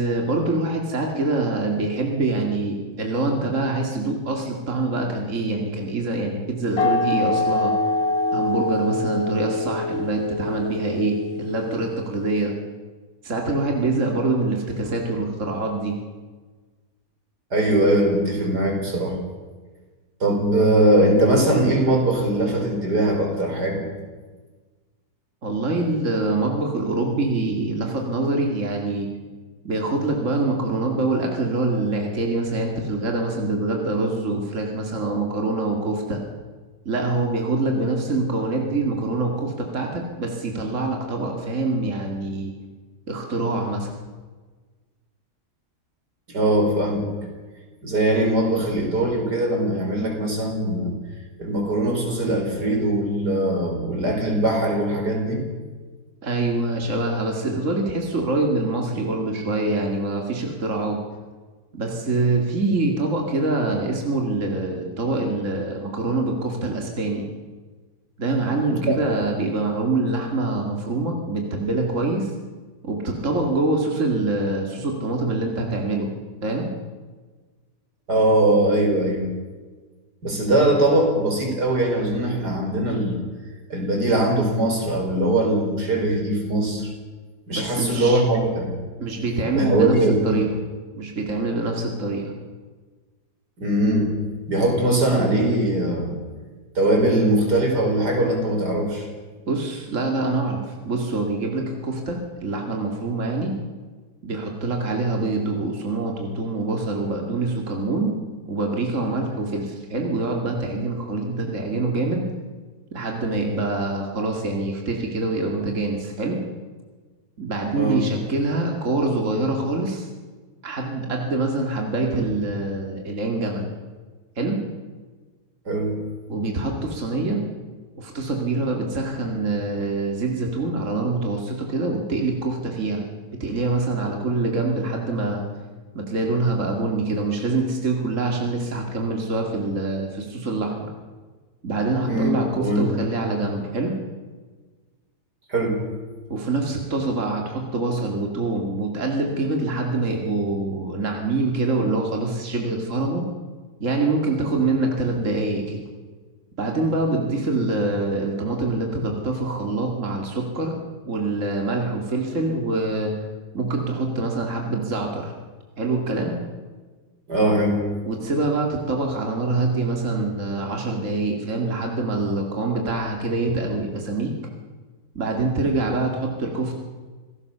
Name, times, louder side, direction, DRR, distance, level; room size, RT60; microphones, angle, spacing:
voice 1, 0.0-7.7 8.3-12.5 13.2-16.0 25.4-29.1 29.6-36.2 36.8-42.5 43.1-43.9 56.2-61.0 61.7-67.3 68.2-72.3 72.8-76.1 76.4-76.7 87.5-88.2 89.0-90.5 90.9-92.3 99.5-103.5 104.2-108.1 108.4-112.2 112.9-116.4 117.4-120.1 120.6-123.7 124.4-124.6 126.3-127.4 127.9-133.0 133.4-135.5 135.9-140.9 141.6-143.9 146.3-153.2 153.8-155.8 156.6-160.8 161.1-163.1 163.5-165.3 165.8-166.4 168.1-174.3 175.1-176.8, right 2 dB, 50° right, 1 dB, 2.8 m, -25 dB
sound 1, 6.8-12.2, left 2 dB, 45° left, 1.2 m, -25 dB
voice 2, 17.5-19.2 20.2-23.9 46.3-47.1 47.8-50.9 51.4-55.4 68.7-69.0 78.1-79.3 80.2-83.2 83.7-86.9 87.5-88.7 89.5-90.4 93.6-94.2 94.5-96.1 96.8-99.1 117.7-118.1 125.7-125.9 142.1-142.3 142.6-142.9 145.5-145.8 167.3-167.8, right 1 dB, 85° right, 2 dB, 5.4 m, -21 dB
27.5 x 17.5 x 6.8 m, 1.4 s
omnidirectional pair, 1.7 m